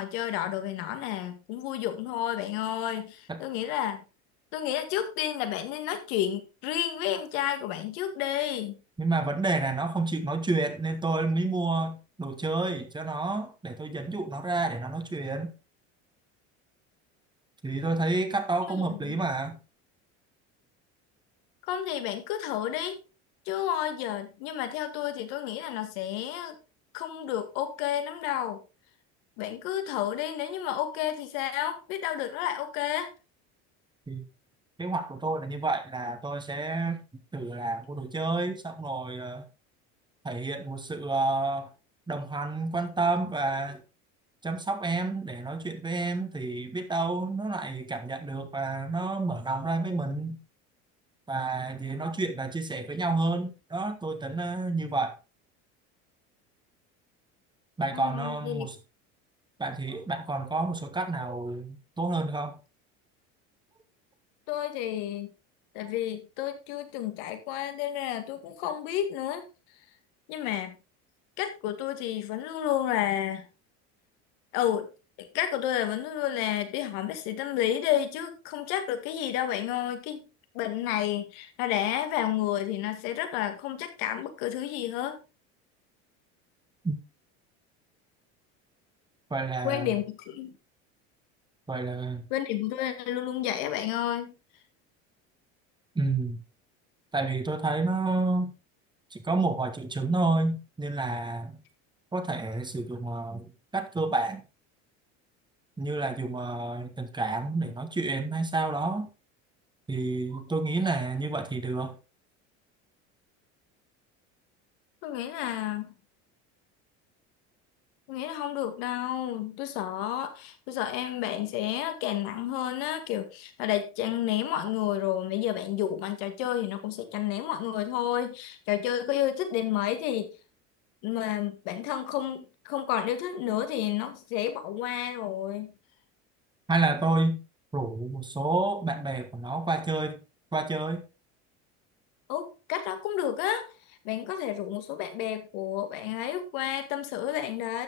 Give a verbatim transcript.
chơi đỏ đội về nỏ là cũng vô dụng thôi bạn ơi. Tôi nghĩ là tôi nghĩ là trước tiên là bạn nên nói chuyện riêng với em trai của bạn trước đi. Nhưng mà vấn đề là nó không chịu nói chuyện nên tôi mới mua đồ chơi cho nó để tôi dẫn dụ nó ra để nó nói chuyện, thì tôi thấy cách đó cũng hợp lý mà. Không thì bạn cứ thử đi. Chứ ờ, giờ nhưng mà theo tôi thì tôi nghĩ là nó sẽ không được ok lắm đâu. Bạn cứ thử đi, nếu như mà ok thì sao? Biết đâu được nó lại ok. Thì kế hoạch của tôi là như vậy, là tôi sẽ thử là mua đồ chơi xong rồi ờ, thể hiện một sự ờ, đồng hành quan tâm và chăm sóc em để nói chuyện với em, thì biết đâu nó lại cảm nhận được và nó mở lòng ra với mình và dễ nói chuyện và chia sẻ với nhau hơn đó. Tôi tính ờ, như vậy. Bạn còn Ừm, ờ, một thì bạn thì bạn còn có một số cách nào tốt hơn không? tôi thì tại vì tôi chưa từng trải qua nên là tôi cũng không biết nữa. Nhưng mà cách của tôi thì vẫn luôn luôn là ừ cách của tôi là vẫn luôn luôn là đi hỏi bác sĩ tâm lý đi, chứ không chắc được cái gì đâu bạn ơi. Cái bệnh này nó đã vào người thì nó sẽ rất là không chắc cảm bất cứ thứ gì hết. Vậy quan là điểm vậy là quan điểm của tôi là luôn luôn vậy á bạn ơi. ừ, tại vì tôi thấy nó chỉ có một vài triệu chứng thôi nên là có thể sử dụng ờ, cách cơ bản như là dùng ờ, tình cảm để nói chuyện hay sao đó, thì tôi nghĩ là như vậy thì được. tôi nghĩ là tôi nghĩ là không được đâu. Tôi sợ tôi sợ em bạn sẽ càng nặng hơn á, kiểu là để chăn ném mọi người rồi bây giờ bạn dụ bằng trò chơi thì nó cũng sẽ chăn ném mọi người thôi. Trò chơi có yêu thích đến mấy thì mà bản thân không không còn yêu thích nữa thì nó sẽ bỏ qua rồi. Hay là tôi rủ một số bạn bè của nó qua chơi qua chơi Ừ, cách đó cũng được á. Bạn có thể rủ một số bạn bè của bạn ấy qua tâm sự với bạn đấy.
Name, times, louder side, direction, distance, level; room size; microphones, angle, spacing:
voice 1, 0.0-4.0 4.5-8.8 18.7-19.2 21.6-23.0 23.5-26.6 26.9-28.6 29.4-33.1 57.9-58.7 64.5-65.3 65.7-69.4 70.3-70.8 71.4-73.5 74.5-74.9 75.2-80.2 80.5-85.2 89.6-90.5 92.3-94.3 115.0-115.9 118.1-130.3 131.0-135.7 142.3-143.7 144.0-147.8, left 11 dB, 75° left, 2.0 m, -31 dB
voice 2, 9.0-15.5 17.6-19.6 34.1-34.2 34.8-37.0 37.3-39.5 40.2-41.7 42.1-43.8 44.4-50.4 51.3-55.2 57.8-58.8 59.6-62.5 86.8-87.0 89.3-89.9 91.7-92.2 95.9-96.4 97.1-98.5 99.1-101.6 102.1-104.4 105.8-109.1 109.9-112.0 136.7-137.4 137.7-140.2 140.5-141.0, right 3 dB, 15° right, 1.6 m, -29 dB
12.5 x 7.3 x 3.6 m
supercardioid pair, 100°, 33 cm